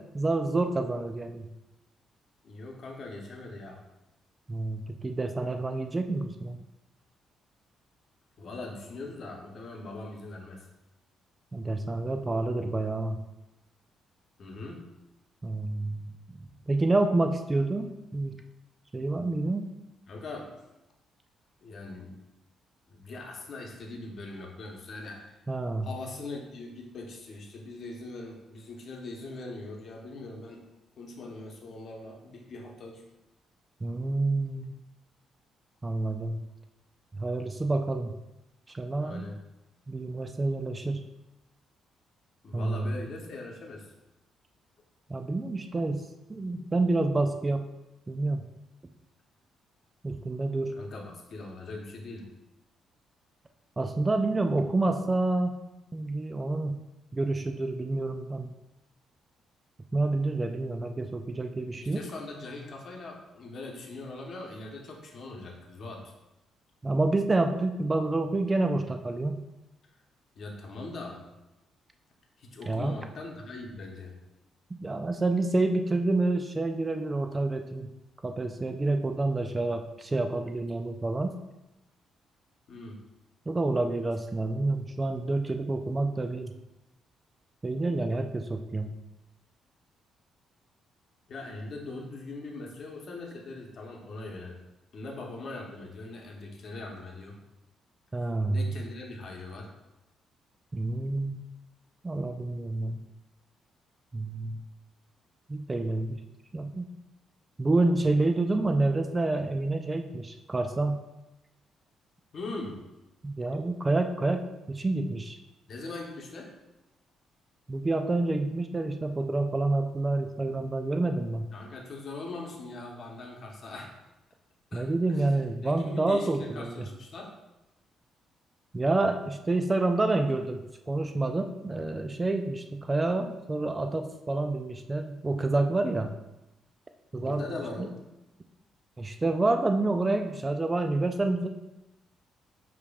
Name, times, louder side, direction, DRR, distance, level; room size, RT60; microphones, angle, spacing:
voice 1, 0.0-1.5 4.5-6.6 11.5-13.2 15.4-16.0 16.4-18.4 18.9-19.7 25.5-25.9 33.8-34.7 35.8-36.4 37.1-38.1 38.7-39.3 39.9-41.0 42.5-43.0 45.1-47.6 48.1-48.5 50.0-50.8 53.8-55.5 55.9-56.8 57.1-58.5 59.9-62.0 66.8-69.4 72.7-73.0 74.8-77.9 78.2-81.3 83.5-86.5 87.6-88.9 98.1-98.7 100.7-101.5 102.0-103.0 104.1-104.6 105.5-106.2 106.5-106.9 107.6-111.1 113.2-115.4 117.7-121.5 124.7-126.9 128.7-136.1 137.1-137.4 137.8-137.9 139.0-141.5, right 2 dB, 20° right, 6 dB, 0.3 m, -28 dB
voice 2, 2.4-3.8 8.4-10.7 14.4-14.8 20.1-20.5 21.6-22.1 22.9-25.3 25.8-30.6 31.0-33.0 39.0-39.4 42.4-43.9 50.7-52.3 61.8-66.1 70.3-71.2 72.4-74.2 82.7-83.0 91.3-94.6 94.9-97.4 98.5-99.7 112.3-112.8 115.7-116.5 121.5-123.9 124.7-125.3 125.6-127.4 137.1-138.0, left 2 dB, 55° left, 0 dB, 0.9 m, -41 dB
6.7 x 3.0 x 2.4 m, 0.96 s
cardioid pair, 90°, 0 cm